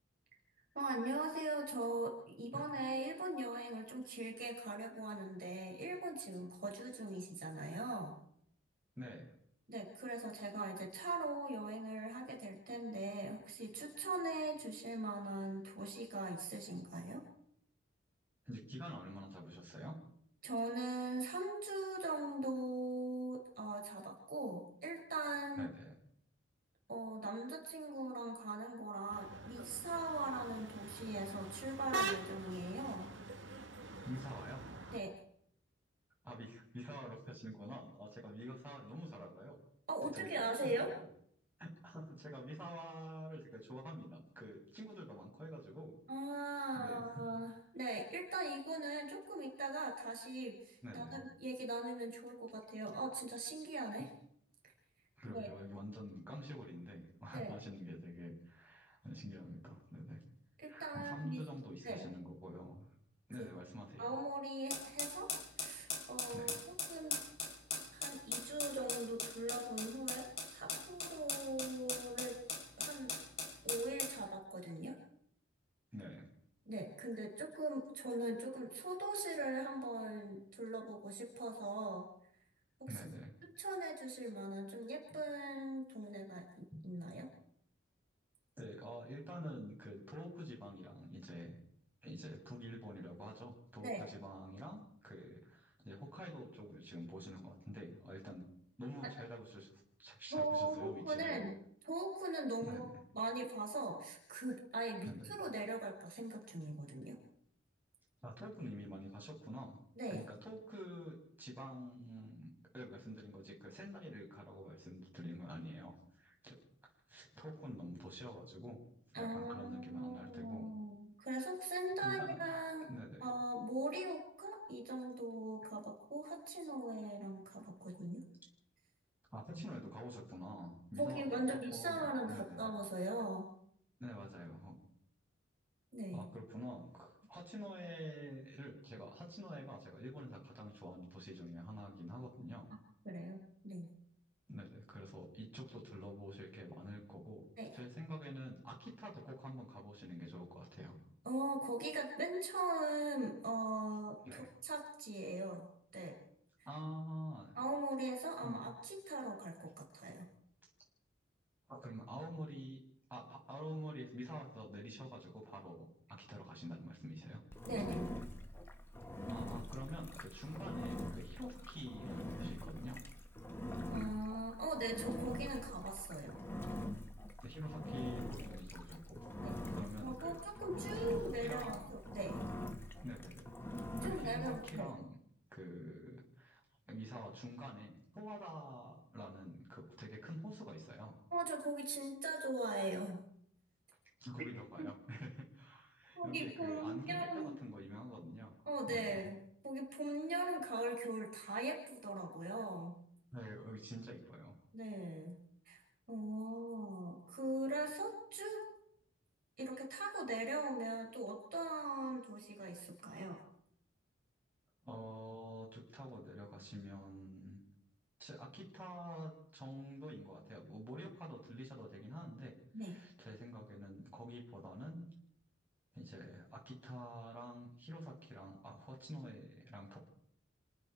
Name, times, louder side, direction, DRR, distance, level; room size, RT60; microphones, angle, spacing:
voice 1, 0.7-8.1 9.7-17.2 20.4-25.7 26.9-33.1 34.9-35.2 39.9-40.9 46.1-54.1 55.2-55.5 57.3-57.5 60.6-61.4 61.8-62.1 63.4-63.5 64.0-66.5 66.9-67.2 67.9-72.4 72.8-73.1 73.6-75.0 76.6-82.1 82.8-82.9 83.4-87.3 93.8-94.0 99.0-99.1 100.3-101.5 101.8-102.9 103.1-107.2 110.0-110.2 119.1-122.9 123.2-128.2 131.0-133.5 135.9-136.2 143.0-143.9 147.6-147.7 151.2-155.7 155.9-156.2 157.5-160.3 167.6-168.1 173.9-176.4 179.4-179.6 180.0-182.4 184.0-184.9 191.3-193.3 194.8-194.9 196.2-197.5 198.7-203.0 204.7-205.8 206.1-208.7 209.6-213.4 222.7-223.0, right 2 dB, 50° right, -1 dB, 6.2 m, -41 dB
voice 2, 9.0-9.3 18.5-20.0 25.6-25.9 34.0-34.7 36.2-39.6 40.0-41.1 41.6-46.0 46.7-47.0 50.8-51.2 55.2-60.2 60.7-62.9 63.3-64.1 66.3-66.6 75.9-76.3 82.9-83.3 86.7-86.8 88.6-91.6 92.0-98.5 98.8-101.4 102.6-102.9 105.0-105.2 108.2-109.7 110.1-116.6 117.1-118.8 119.1-120.6 122.0-122.4 122.9-123.3 129.3-131.4 131.7-132.7 134.0-134.8 136.1-142.7 144.5-147.4 147.7-151.0 154.2-154.5 156.7-157.5 158.4-158.6 161.7-162.8 163.1-167.4 169.3-173.0 177.4-179.2 179.7-180.4 180.9-181.9 183.0-183.5 184.0-185.1 185.5-191.2 194.2-198.5 198.9-199.2 203.3-204.5 214.8-217.6 218.2-225.1 225.9-230.0, equal, 10° right, -3 dB, 6.9 m, -49 dB
sound 1, 29.1-35.0, right 3 dB, 70° right, 2.1 m, -44 dB
sound 2, 64.7-74.2, left 4 dB, 30° left, 7.0 m, -41 dB
Engine, 167.5-184.8, left 1 dB, 10° left, 1.4 m, -45 dB
29.5 x 18.5 x 4.7 m, 0.66 s
head